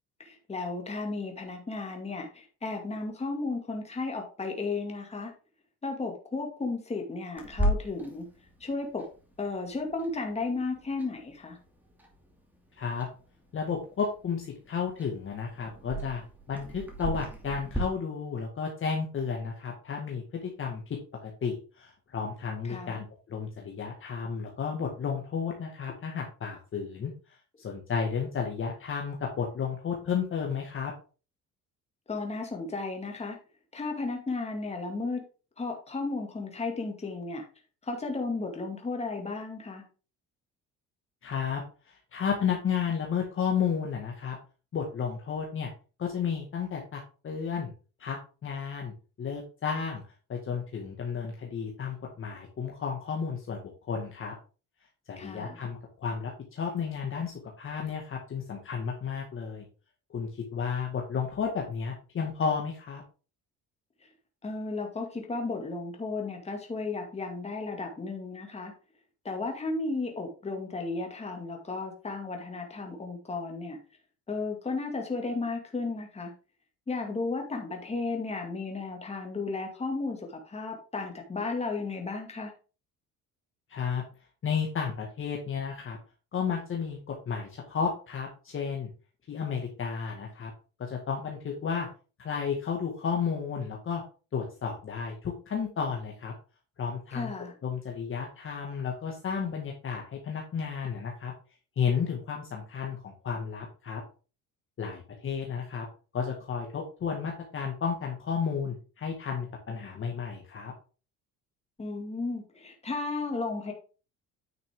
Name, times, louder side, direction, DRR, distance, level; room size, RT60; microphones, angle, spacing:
voice 1, 0.2-5.3 5.8-8.3 8.6-9.1 9.4-11.6 22.7-23.0 32.1-33.4 33.7-35.2 35.6-37.4 37.8-39.8 55.2-55.6 64.0-64.1 64.4-68.7 69.2-73.8 74.3-76.3 76.9-82.5 97.1-97.5 111.8-113.7, left 3 dB, 20° left, 2 dB, 2.1 m, -34 dB
Clock, 7.4-17.8, equal, 5° right, 2.5 m, -37 dB
voice 2, 12.8-13.1 13.5-16.2 16.5-21.0 21.2-27.1 27.6-30.9 41.2-44.4 44.7-45.7 46.0-47.7 48.0-50.0 50.3-54.3 55.1-59.7 60.1-63.0 83.7-84.0 84.4-86.0 86.3-88.9 89.3-90.5 90.8-91.9 92.2-94.0 94.3-96.3 96.8-97.3 97.6-101.3 101.8-104.0 104.8-105.9 106.1-110.7, left 6 dB, 40° left, 0 dB, 1.8 m, -32 dB
9.5 x 5.8 x 3.6 m, 0.35 s
cardioid pair, 105°, 31 cm